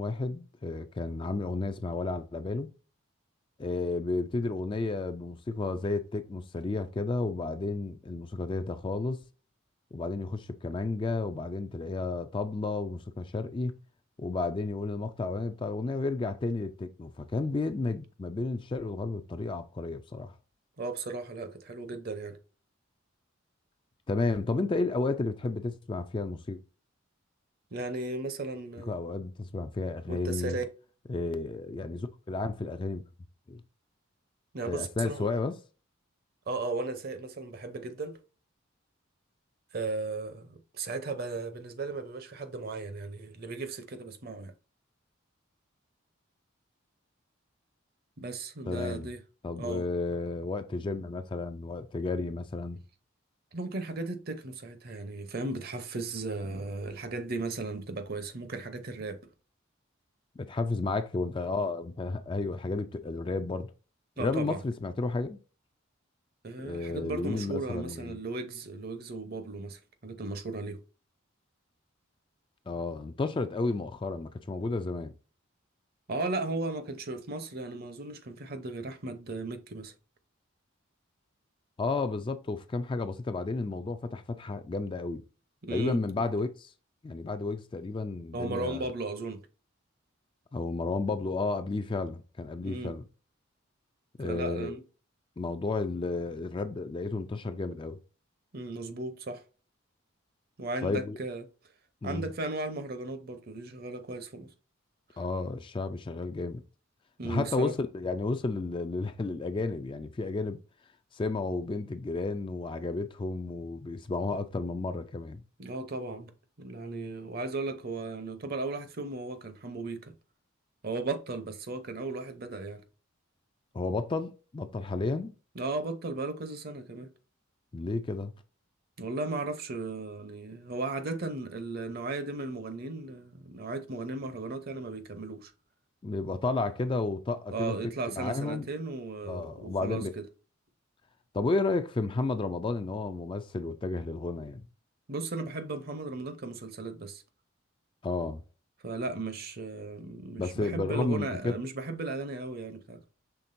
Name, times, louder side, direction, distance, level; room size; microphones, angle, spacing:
voice 1, 0.0-2.7 3.6-9.2 9.9-13.8 14.2-20.3 24.1-26.6 28.9-30.6 31.1-33.0 33.5-33.6 34.7-35.5 48.7-49.1 49.4-52.8 60.4-63.7 64.2-65.4 66.6-68.2 72.7-75.1 81.8-85.2 85.7-86.7 87.0-88.9 90.5-93.0 94.2-94.8 95.4-98.0 100.8-101.2 102.0-102.3 105.2-106.6 107.2-110.6 111.1-115.4 123.7-125.3 127.7-128.3 136.0-137.8 138.1-138.7 139.3-140.1 141.3-144.6 148.0-148.4 150.4-151.5, left 3 dB, 25° left, 0.3 m, -32 dB
voice 2, 20.8-22.4 27.7-29.0 30.1-30.6 34.5-35.3 36.5-38.2 39.7-44.5 48.2-49.2 49.6-49.9 53.5-59.2 64.2-64.6 66.4-70.8 76.1-79.9 85.6-86.3 88.3-89.4 92.6-93.0 94.2-94.8 98.5-99.4 100.6-101.4 102.0-104.5 107.2-107.7 115.6-116.3 116.6-120.1 120.8-122.8 125.5-127.1 129.0-135.5 137.5-140.2 145.1-147.2 148.8-153.0, right 3 dB, 50° right, 0.7 m, -36 dB
5.8 x 3.5 x 2.6 m
head